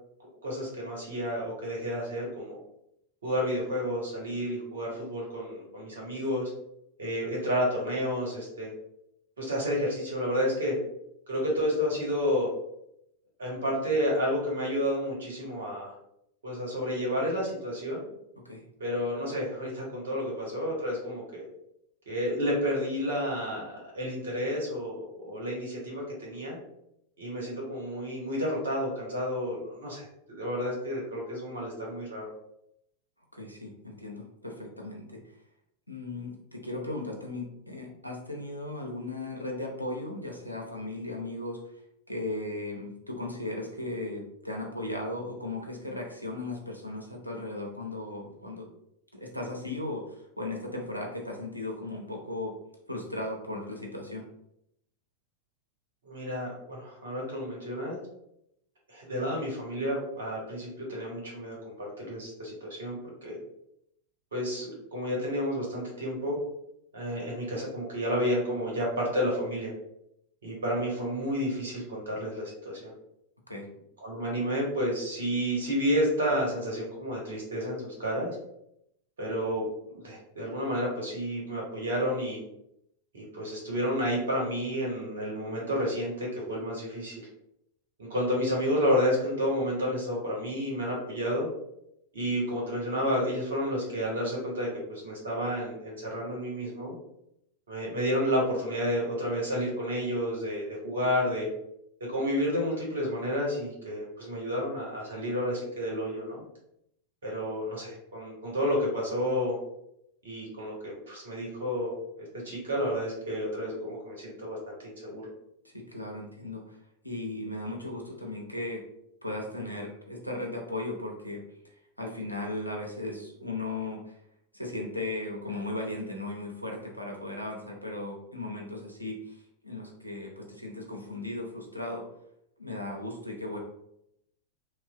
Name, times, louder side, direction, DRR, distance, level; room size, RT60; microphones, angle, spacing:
voice 1, 0.4-2.6 3.2-6.5 7.0-8.7 9.4-10.8 11.3-12.5 13.4-15.9 16.4-18.0 18.8-21.4 22.1-26.6 27.2-30.1 30.3-32.3 56.0-58.0 58.9-63.4 64.3-66.4 66.9-69.7 70.4-72.9 74.0-78.3 79.2-82.4 83.1-87.3 88.0-91.5 92.1-96.9 97.7-101.5 102.0-106.4 107.2-109.6 110.2-114.6 114.8-115.3, equal, 65° right, -2 dB, 1.0 m, -30 dB
voice 2, 33.3-35.2 35.9-41.6 42.1-48.7 49.2-52.5 52.9-54.3 73.5-73.7 115.6-116.8 117.0-118.9 119.2-121.4 122.0-124.2 124.5-132.1 132.6-133.6, left 2 dB, 90° left, 0 dB, 0.6 m, -36 dB
2.9 x 2.3 x 2.4 m, 0.78 s
figure-of-eight pair, 90°, 0 cm